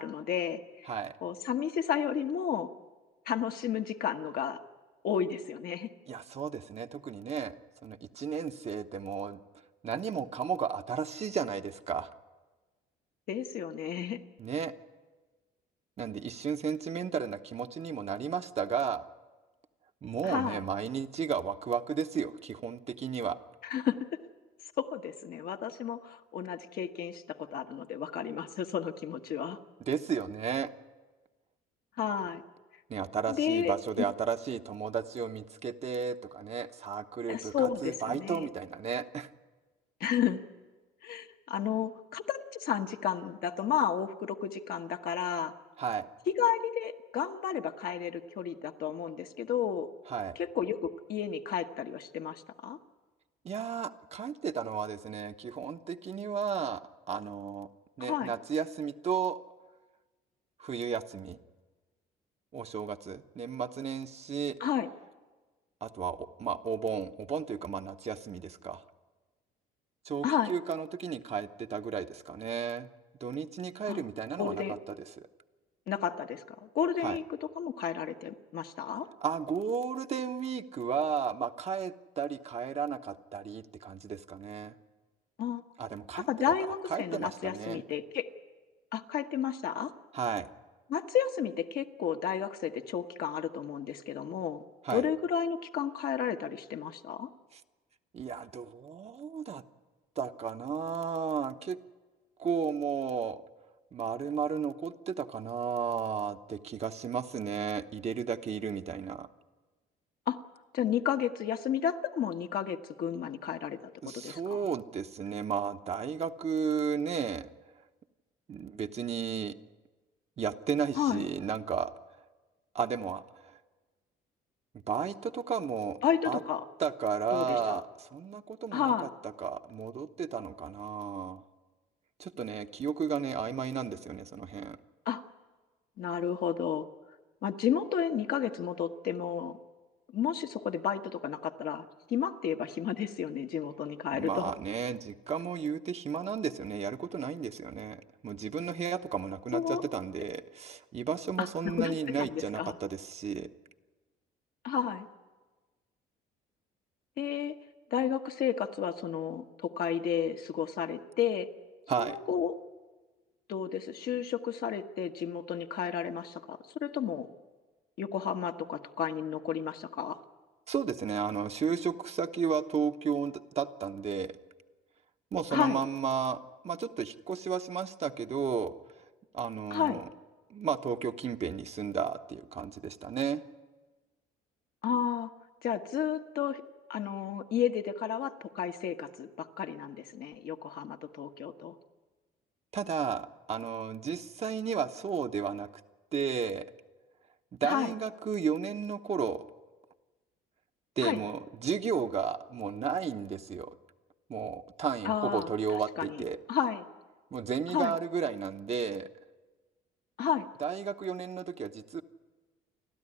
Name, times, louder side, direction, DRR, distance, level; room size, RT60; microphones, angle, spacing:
voice 1, 0.0-0.9 1.2-2.7 3.3-4.6 5.0-5.9 13.3-14.2 20.2-20.6 23.6-24.0 24.8-29.6 32.0-32.4 33.3-34.0 37.3-38.5 40.0-40.4 41.0-45.5 46.3-49.9 50.3-52.8 58.1-58.3 64.6-64.9 70.2-70.5 73.9-74.1 74.4-74.7 75.9-77.2 77.5-79.1 85.4-85.6 86.3-88.3 88.9-89.9 90.9-94.6 94.9-97.3 110.3-110.4 110.7-113.8 114.1-114.4 120.9-121.3 126.0-126.6 127.3-127.8 128.7-129.1 135.0-135.2 136.0-136.8 137.4-139.6 140.1-144.5 149.5-149.8 151.4-152.7 154.6-155.1 157.2-157.5 157.9-161.5 162.0-162.5 163.5-167.3 168.0-170.2 175.5-175.8 179.7-180.0 184.8-185.3 185.6-186.6 186.9-191.7 197.6-197.9 201.0-201.2 205.0-205.5 206.0-206.2 206.5-206.9 207.7-208.0 210.2-210.5, left 9 dB, 60° left, 5 dB, 1.3 m, -32 dB
voice 2, 6.1-7.5 7.8-9.4 9.8-12.1 14.4-14.7 16.0-19.1 20.0-23.4 29.9-30.7 32.9-39.3 45.8-46.1 50.1-50.4 53.4-56.8 57.1-57.7 58.0-59.4 60.6-61.4 62.5-64.6 65.8-68.8 70.0-72.9 73.2-74.6 77.0-77.2 79.2-84.7 85.8-86.3 86.9-87.8 90.1-90.5 94.8-95.0 97.5-97.6 98.1-99.6 100.2-101.8 102.4-103.4 103.9-109.3 114.0-117.5 118.5-119.5 120.4-121.9 122.7-123.6 124.9-126.0 126.2-126.4 126.8-127.9 128.1-128.9 129.2-131.4 132.2-134.8 144.1-153.5 161.9-162.2 170.7-174.4 175.3-176.4 176.6-178.7 179.3-180.1 180.5-183.4 192.7-195.7 196.1-196.6 197.5-199.4 201.0-203.7 204.3-206.4 207.3-209.1 210.6-212.0, right 7 dB, 40° right, 7 dB, 1.0 m, -33 dB
30.0 x 12.5 x 9.9 m, 1.3 s
cardioid pair, 110°, 17 cm